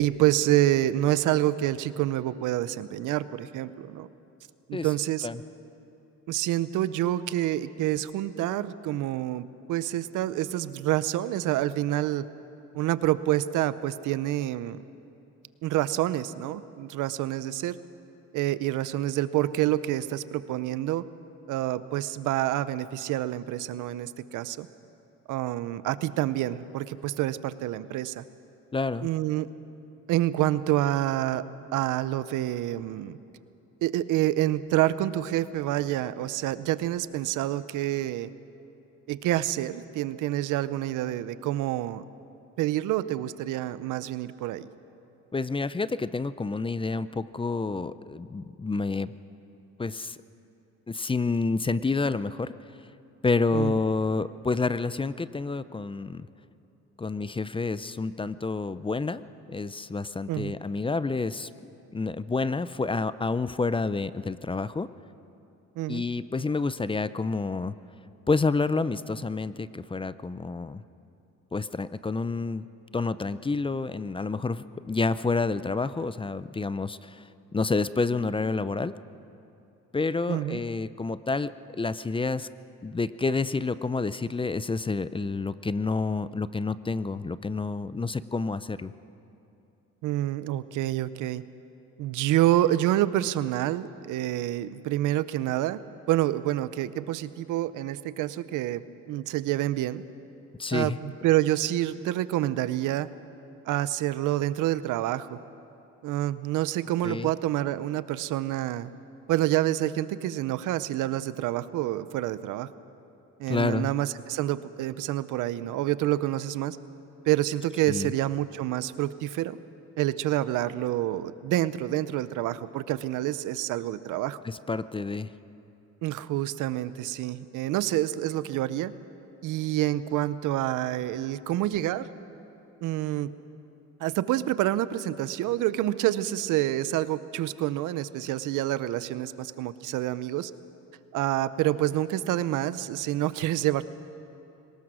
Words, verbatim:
Y pues, eh, no es algo que el chico nuevo pueda desempeñar, por ejemplo, ¿no? Sí, sí, Entonces, claro. siento yo que que es juntar como, pues, estas estas razones. A al final, una propuesta, pues, tiene razones, ¿no? Razones de ser, eh, y razones del por qué lo que estás proponiendo, ah, pues, va a beneficiar a la empresa, ¿no? En este caso, am, a ti también, porque, pues, tú eres parte de la empresa. Claro. Mm, en cuanto a a lo de, mm, e e e entrar con tu jefe, vaya, o sea, ¿ya tienes pensado qué, eh, qué hacer? ¿Tien tienes ya alguna idea de de cómo pedirlo o te gustaría más bien ir por ahí? Pues mira, fíjate que tengo como una idea un poco, me pues, sin sentido a lo mejor, Mm. pero, pues, la relación que tengo con con mi jefe es un tanto buena, es bastante Ujú. amigable, es, mm, buena, fue a aún fuera de del trabajo. Ujú. Y, pues, sí me gustaría como, pues, hablarlo amistosamente, que fuera como, pues, tran con un tono tranquilo, en a lo mejor f ya fuera del trabajo, o sea, digamos, no sé, después de un horario laboral. Pero, Ujú. eh, como tal, las ideas de qué decirle o cómo decirle, ese es el el lo que no lo que no tengo, lo que no no sé cómo hacerlo. Mm, okey, okey. Yo yo en lo personal, eh, primero que nada, bueno bueno, qué qué positivo en este caso que, mm, se lleven bien. Ah, Sí. pero yo sí te recomendaría hacerlo dentro del trabajo. Ah, no sé cómo lo pueda Okey. tomar una persona. Bueno, ya ves, hay gente que se enoja si le hablas de trabajo, fuera de trabajo. Eh, na nada Claro. más empezando empezando por ahí, ¿no? Obvio, tú lo conoces más, pero siento que Sí. sería mucho más fructífero el hecho de hablarlo dentro dentro del trabajo, porque al final es es algo de trabajo. Es parte de. Mm, justamente, sí. Eh, no sé, es es lo que yo haría. Y en cuanto a el cómo llegar, mm, hasta puedes preparar una presentación. Creo que muchas veces, eh, es algo chusco, ¿no? En especial si ya la relación es más como quizá de amigos. Ah, pero, pues, nunca está de más si no quieres llevar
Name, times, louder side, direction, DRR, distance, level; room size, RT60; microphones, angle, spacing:
voice 1, 0.0-4.1 4.7-5.3 6.3-12.3 12.7-14.8 15.6-17.8 18.3-21.0 21.5-24.7 25.3-28.2 29.0-29.5 30.1-31.4 31.7-33.2 33.8-38.3 39.1-42.0 42.6-44.7 53.5-53.7 60.3-60.5 65.8-66.0 80.3-80.6 90.0-91.4 92.0-95.8 96.1-98.8 99.1-100.0 100.7-103.1 103.7-105.4 106.0-108.9 109.3-112.7 113.4-116.8 117.3-119.6 120.0-124.4 126.0-128.9 129.4-132.1 132.8-133.3 134.0-140.5 141.1-143.8, right 14 dB, 90° right, 16 dB, 0.7 m, -27 dB
voice 2, 28.7-29.1 45.3-49.1 49.8-50.2 50.9-52.5 53.2-56.3 57.0-59.2 59.5-61.5 61.9-64.9 65.9-67.7 68.3-70.8 71.5-72.7 72.9-78.9 79.9-82.5 82.8-88.9 100.6-101.0 107.0-107.3 113.5-113.9 117.9-118.1 124.4-125.3, left 3 dB, 15° left, 15 dB, 0.5 m, -29 dB
23.0 x 19.5 x 6.2 m, 2.8 s
cardioid pair, 90°, 30 cm